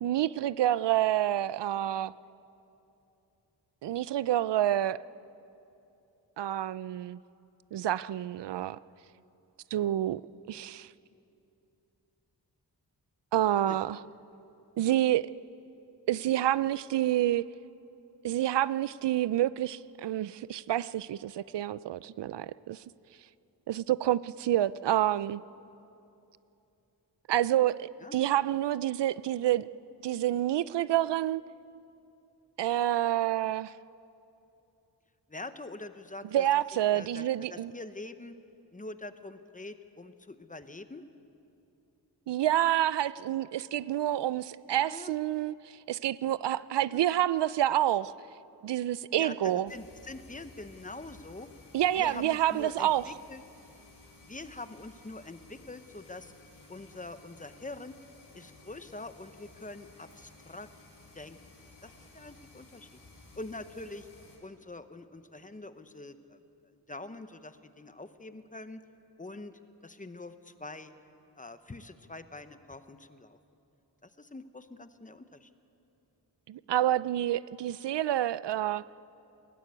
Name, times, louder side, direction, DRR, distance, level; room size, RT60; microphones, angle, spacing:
voice 1, 0.0-2.1 3.8-5.0 6.4-7.2 7.7-8.8 9.7-10.2 10.5-10.9 13.3-14.0 14.8-15.3 16.1-17.5 18.2-22.8 23.7-25.4 27.3-29.7 30.0-31.4 32.6-33.7 36.3-37.7 42.3-45.5 45.9-48.1 48.6-49.7 51.7-53.1 76.5-78.8, right 12 dB, 80° right, 18 dB, 0.5 m, -28 dB
voice 2, 13.5-13.8 28.0-28.2 35.3-36.4 36.9-38.3 38.7-41.0 44.7-45.1 46.9-47.0 49.2-51.5 51.9-53.4 54.3-56.3 56.7-58.0 58.3-60.7 61.1-61.4 61.8-62.9 63.4-64.1 64.4-66.4 66.9-68.8 69.2-70.9 71.4-73.4 74.0-75.5, left 2 dB, 20° left, 10 dB, 0.8 m, -44 dB
sound 1, 49.7-64.4, left 2 dB, 55° left, 5.3 m, -55 dB
20.5 x 17.0 x 9.6 m, 2.8 s
wide cardioid pair, 140°, 41 cm